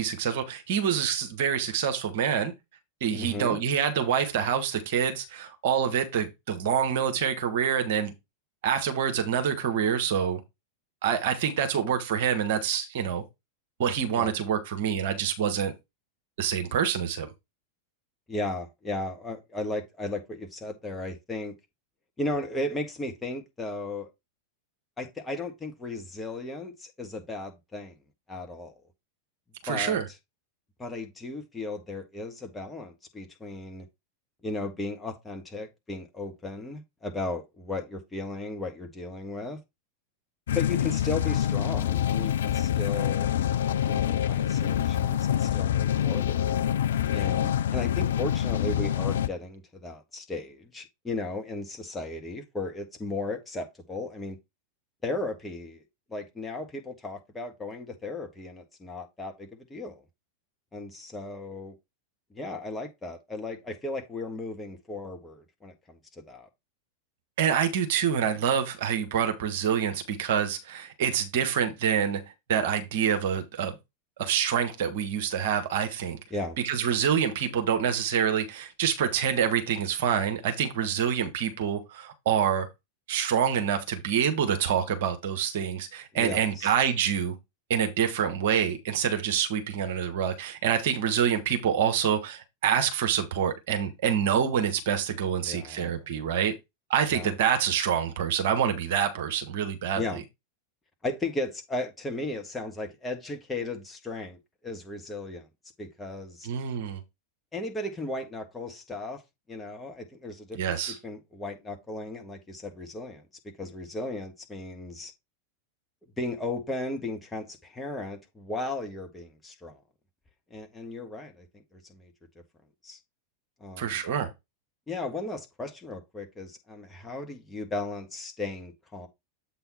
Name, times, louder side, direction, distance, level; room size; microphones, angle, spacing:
voice 1, 0.0-2.5 3.0-8.1 8.6-10.4 11.0-13.2 13.8-15.7 16.4-17.3 29.6-30.0 67.4-72.2 72.5-73.8 74.2-76.2 76.6-82.7 83.1-87.3 87.7-96.5 96.9-100.2 106.4-107.0 110.5-111.0 123.8-124.3, right 8 dB, 55° right, 1.4 m, -26 dB
voice 2, 3.1-3.6 14.1-14.3 18.3-21.5 22.2-24.1 25.0-27.9 28.3-28.7 29.7-30.0 30.8-33.9 34.4-39.6 40.5-43.3 43.8-46.6 47.1-54.4 55.0-55.8 56.1-60.0 60.7-61.7 62.3-66.5 76.3-76.6 86.1-86.7 95.4-96.0 97.1-97.3 99.9-100.2 101.0-104.4 104.6-105.5 105.8-106.5 107.5-109.2 109.5-110.8 111.0-113.2 113.6-115.1 116.2-119.8 120.5-122.1 122.8-123.0 123.6-124.0 124.9-129.1, left 2 dB, 10° left, 1.6 m, -35 dB
sound 1, 40.5-49.3, left 10 dB, 60° left, 0.4 m, -26 dB
7.8 x 3.9 x 4.2 m
figure-of-eight pair, 90°, 0 cm